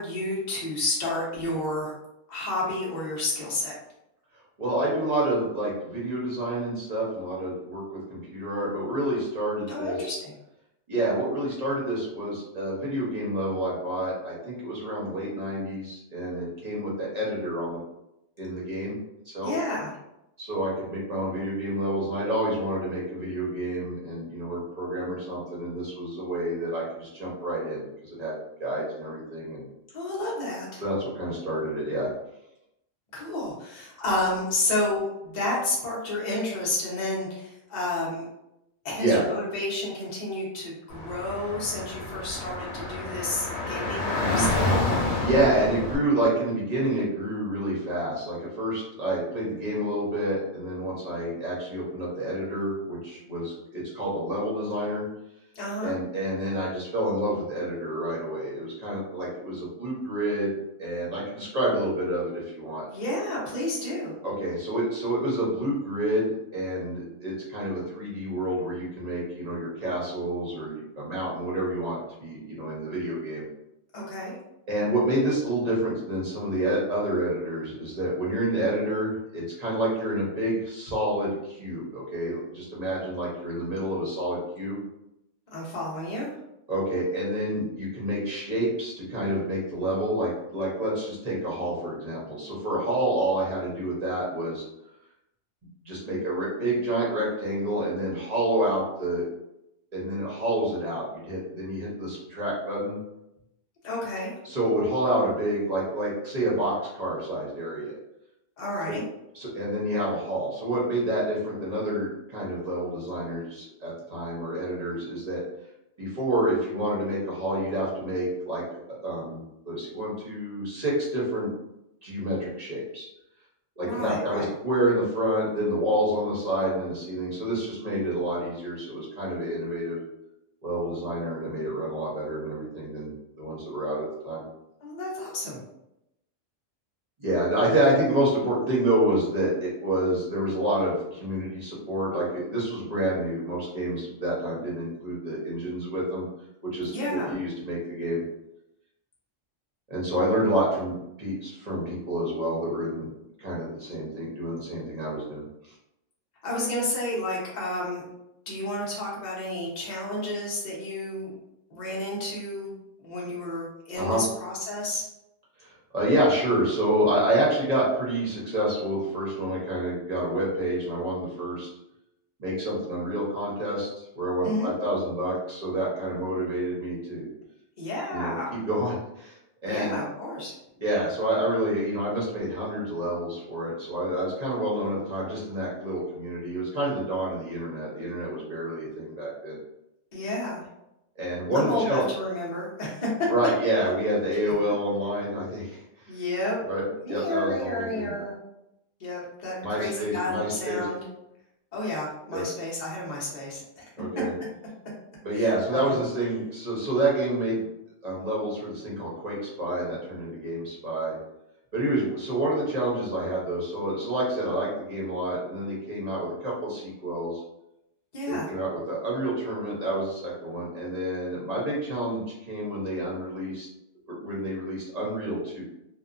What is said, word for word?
you to start your hobby or your skill set? Well, I do a lot of, like, video design and stuff and a lot of work with computer art, but what really started Oh, this interesting. yeah, what really started this was a video game level I bought, I think it was around the late nineties, and it came with the editor on the in the game itself, Yeah. so I could make my own video game levels, and I'd always wanted to make a video game and, you know, or program or something, and this was a way that I could just jump right in because it had guides and everything, and Oh, I love that. so that's what kinda started it, yeah. Cool. Um, so that sparked your interest, and then, um, has your Yeah. motivation continued to grow since you first started to do this gaming stuff? Yeah, and it grew, like, in the beginning, it grew really fast. Like, at first, I played the game a little bit, and then once I actually opened up the editor, which was it's called the Level Designer, Uh-huh. and and then I just fell in love with the editor right away. It was kind of like it was a blue grid, and I could describe a little bit of it if you want. Yeah, please do. Okay, so it so it was a blue grid, and it's kind of a three D world where you can make, you know, your castles or y a mountain, whatever you want to be, you know, in the video game. Okay. And what made this a little different than some of the ed other editors is that when you're in the editor, it's kinda like you're in a big solid cube, okay? Just imagine like you're in the middle of a solid cube. I'm following you. Okay, and then you can make shapes to kind of make the level, like like, let's just take a hall, for example. So for a hall, all I had to do with that was just make a re big giant rectangle and then hollow out the and then it hollows it out. You'd hit then you hit the subtract button. Okay. So it would haul out a big like like, say, a boxcar sized area. So Alrighty. so and then you have a hall. So what made that different than other kind of level designers at the time or editors is that before, if you wanted to make a hall, you'd have to make like, uh, um, let's see, one, two, six different geometric shapes. Like you'd have Right, to have a right. square in the front, then the walls on the side, and then the ceiling. So this just made it a lot easier. So it was kind of an innovative level designer, and it made it run a lot better and everything than the ones that were out at the time. Oh, that's awesome. Yeah, I thi I think the most important thing though was that it was there was a lot of community support, like, eh, this was brand new. Most games that time didn't include the engines with them, which is what Yeah. you use to make the game, and so I learned a lot from pe from people as well that were in kind of the same thing doing the same thing I was doing. I was gonna say, like, um, do you wanna talk about any challenges that you ran into when you were in Uh-huh. this process? Uh, yeah, sure. So I I actually got pretty successful with the first one. I kinda got a web page, and I won the first Make Something Unreal contest where I won Mhm. five thousand bucks, so that kinda motivated me to, you know, Yeah. keep going. And Yeah, of course. yeah, so I, I really, you know, I must have made hundreds of levels for it. So I, I was kind of well known at the time, just in that little community. It was kind of the dawn of the internet. The internet was barely a thing back then. Yeah. And one of I'm the old enough challenge, to remember. right? Yeah, we had the A O L online. I think, Yep. right? Yep, that was the only thing. Yep, that crazy MySpace, dial-up MySpace. sound. Oh, yeah, Yep. MySpace. I had a MySpace. Okay. But yeah, so that was Um, this thing. So so that game made um, levels for this thing called Quake Spy, and that turned into Game Spy. But anyways, w so one of the challenges I had though, so so like I said, I liked the game a lot, and then they came out with a couple of sequels. They yeah. came out with the Unreal Tournament, that was the second one, and then my big challenge came when they unreleased or when they released Unreal two.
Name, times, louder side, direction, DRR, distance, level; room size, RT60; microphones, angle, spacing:
voice 1, 0.0-1.9 2.3-3.8 9.7-10.3 19.4-19.9 29.9-30.8 33.1-38.3 38.8-44.8 55.5-55.9 62.9-64.1 73.9-74.3 85.5-86.3 103.8-104.4 108.6-109.0 123.8-124.5 134.8-135.6 146.8-147.3 156.4-158.0 158.5-161.3 161.7-165.1 174.4-174.7 177.8-178.5 179.7-180.5 190.1-190.6 191.5-193.1 196.1-196.6 197.0-198.3 199.0-201.0 201.7-203.8 205.3-206.0 218.1-218.5, left 1 dB, 35° left, -5 dB, 0.9 m, -31 dB
voice 2, 4.6-10.1 10.9-17.8 18.4-18.9 19.3-19.5 20.4-28.3 28.6-29.7 30.8-32.1 38.9-39.2 44.1-44.4 45.2-55.0 55.8-60.5 60.8-62.8 64.2-73.4 74.7-84.8 86.7-94.6 95.8-99.2 99.9-103.0 104.4-107.9 108.9-109.0 109.3-115.4 116.0-118.6 119.0-121.5 122.0-123.1 123.8-130.0 130.6-134.4 137.2-146.2 146.6-148.2 149.9-150.9 151.2-153.1 153.4-155.4 163.9-164.2 165.6-171.7 172.4-177.2 178.1-179.3 179.6-180.0 180.8-189.6 191.2-192.0 193.3-196.1 196.6-198.1 199.6-200.8 202.3-202.4 204.0-204.3 205.2-207.6 208.0-211.2 211.7-217.4 218.3-223.7 224.1-225.6, right 1 dB, 35° right, -6 dB, 0.9 m, -28 dB
Car / Traffic noise roadway noise, 40.9-46.0, left 2 dB, 80° left, 1.2 m, -29 dB
2.8 x 2.3 x 2.5 m, 0.85 s
omnidirectional pair, 1.4 m